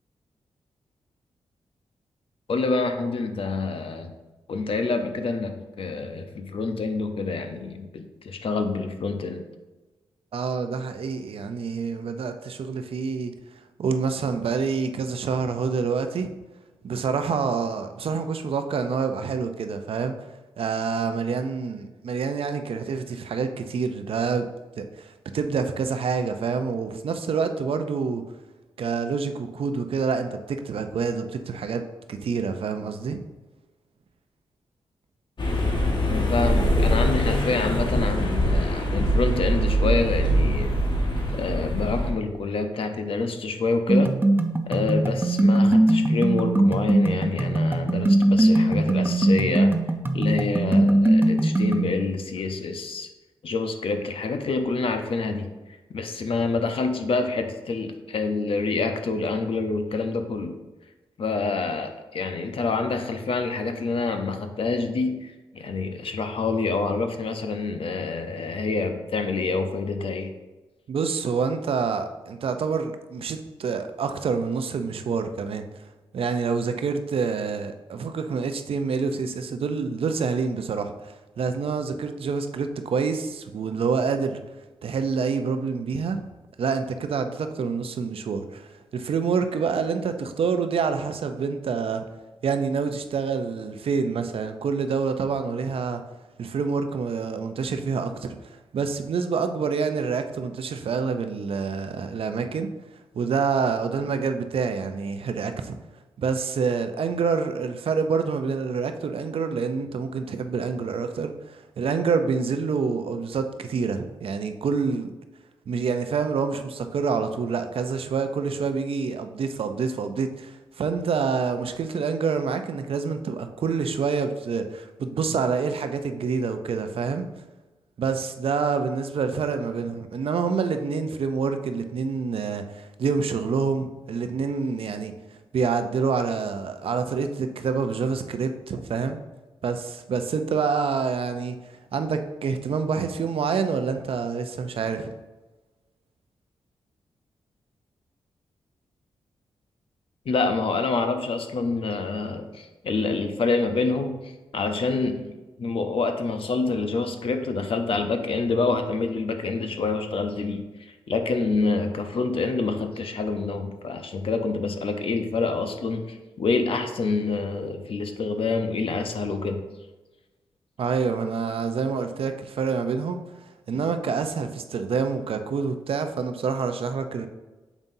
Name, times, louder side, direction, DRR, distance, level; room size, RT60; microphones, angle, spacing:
voice 1, 2.5-4.1 4.5-9.4 36.1-40.8 41.3-44.1 44.7-49.8 50.1-53.1 53.4-55.5 55.9-60.5 61.2-70.3 150.3-155.3 155.6-169.6, left 3 dB, 65° left, 7 dB, 0.7 m, -27 dB
voice 2, 10.3-13.3 13.8-16.3 16.8-20.3 20.6-28.2 28.8-31.8 32.1-33.2 70.9-75.7 76.1-84.4 84.8-86.2 86.6-92.0 92.4-96.0 96.4-102.7 103.1-105.8 106.2-115.1 115.7-127.3 128.0-135.1 135.5-139.2 139.6-145.1 170.8-173.2 173.7-177.3, right 5 dB, 70° right, 8 dB, 0.6 m, -27 dB
sound 1, 35.4-42.1, equal, 50° left, 1.5 m, -23 dB
sound 2, 43.9-51.9, right 1 dB, 20° right, 0.6 m, -20 dB
7.1 x 5.3 x 2.7 m, 1.2 s
cardioid pair, 55°, 10 cm